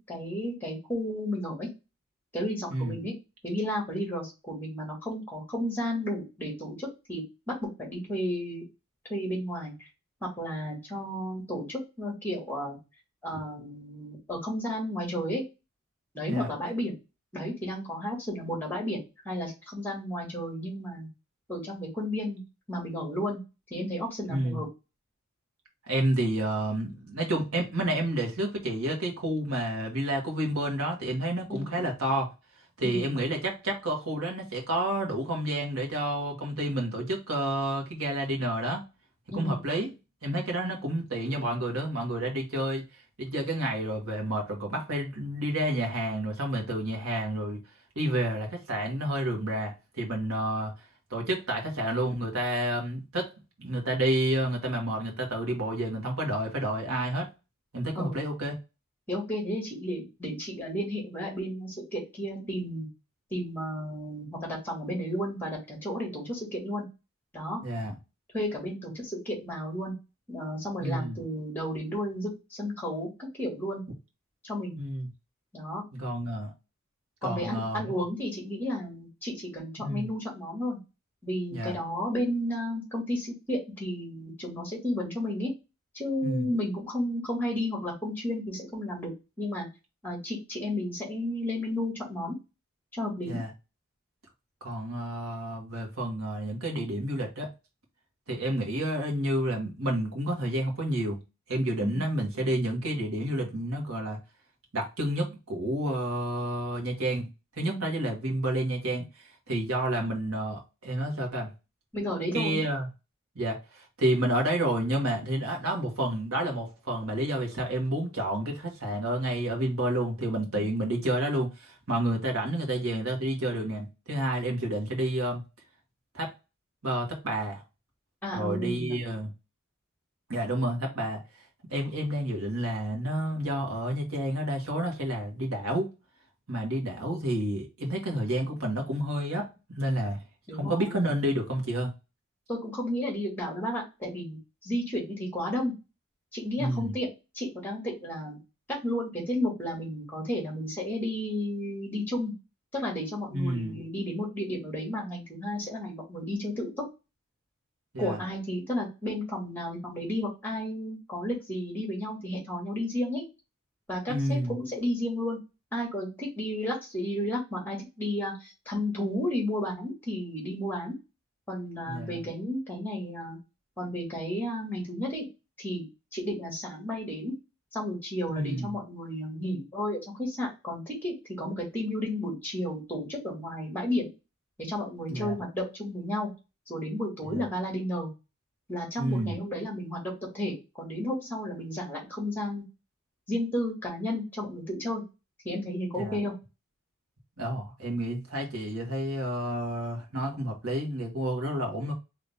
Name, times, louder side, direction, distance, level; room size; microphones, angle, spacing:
voice 1, 0.0-1.7 2.3-3.2 3.4-8.6 9.1-9.9 10.2-12.8 13.2-15.4 16.1-16.9 17.3-19.0 19.3-21.1 21.5-22.4 22.7-23.4 23.7-24.7 31.5-31.8 32.8-33.1 39.3-39.6 57.9-58.1 59.1-62.9 63.3-66.8 67.3-67.6 68.3-69.9 70.3-73.8 74.4-74.8 75.5-75.8 77.2-80.8 81.2-85.5 85.9-89.1 89.4-89.7 90.0-92.4 92.9-93.4 101.8-102.0 107.7-107.9 111.9-112.6 128.2-129.0 140.5-141.0 142.5-145.7 146.3-147.1 147.3-148.4 148.8-152.3 152.7-156.7 158.0-163.2 163.9-165.4 165.7-170.9 171.5-173.4 173.8-175.3 175.6-175.9 176.1-177.3 177.7-184.1 184.7-186.3 186.7-188.1 188.7-192.6 193.3-195.0 195.4-196.3, left 1 dB, 10° left, 2.0 m, -33 dB
voice 2, 24.3-24.6 25.8-32.3 32.8-38.8 39.3-39.9 40.2-42.8 43.2-47.6 47.9-50.7 51.1-53.3 53.6-57.3 57.7-58.5 67.6-68.0 70.8-71.2 74.8-75.1 75.9-76.5 77.2-77.9 79.8-80.1 81.5-81.7 86.2-86.5 93.3-93.5 94.6-97.5 98.3-101.2 101.5-104.2 104.7-107.3 107.5-109.1 109.5-111.5 112.3-112.9 113.3-125.4 126.1-126.3 126.8-127.6 128.3-129.3 130.3-131.2 131.7-135.9 136.5-140.2 140.5-141.9 146.6-146.9 153.3-153.8 157.9-158.2 164.1-164.5 171.9-172.2 178.3-178.7 185.1-185.3 187.3-187.4 189.0-189.3 196.0-196.2 197.4-201.9, right 1 dB, 75° right, 1.7 m, -30 dB
4.1 x 3.1 x 3.6 m
head